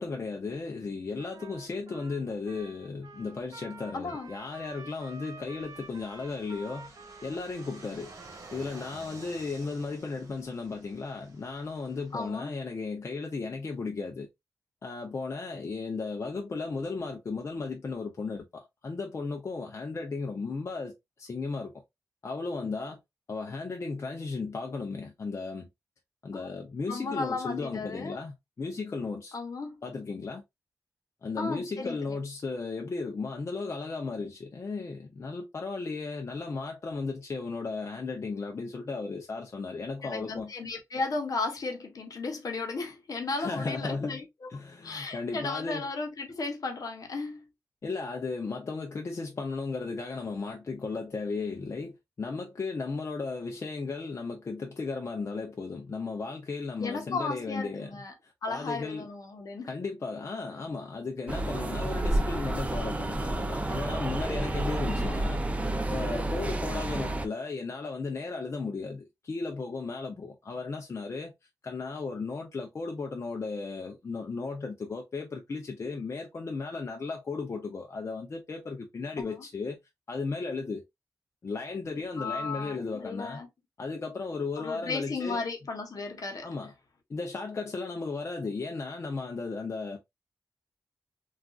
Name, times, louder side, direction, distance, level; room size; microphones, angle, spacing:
voice 1, 0.0-6.9 7.2-8.1 8.5-14.3 14.8-21.7 22.2-23.0 23.3-25.7 26.2-29.4 29.8-30.4 31.2-40.5 43.4-44.2 44.5-45.9 47.8-59.1 59.6-65.4 65.9-71.3 71.6-79.8 80.1-80.8 81.4-83.4 83.8-85.4 86.4-86.7 87.1-90.0, left 4 dB, 45° left, 0.5 m, -35 dB
Trumpet, 1.1-9.4, right 4 dB, 85° right, 0.6 m, -50 dB
Fixed-wing aircraft airplane, 3.0-12.3, right 3 dB, 55° right, 1.1 m, -52 dB
voice 2, 3.9-4.3 12.1-12.5 26.3-26.5 26.9-28.2 29.3-29.8 31.4-32.2 40.0-44.5 44.8-47.5 56.8-58.1 58.4-59.8 64.9-65.2 79.2-79.4 82.2-83.5 84.6-86.5, left 3 dB, 60° left, 0.9 m, -35 dB
sound 1, 61.3-67.3, right 1 dB, 20° right, 0.4 m, -30 dB
3.7 x 2.4 x 2.3 m
wide cardioid pair, 135°, 7 cm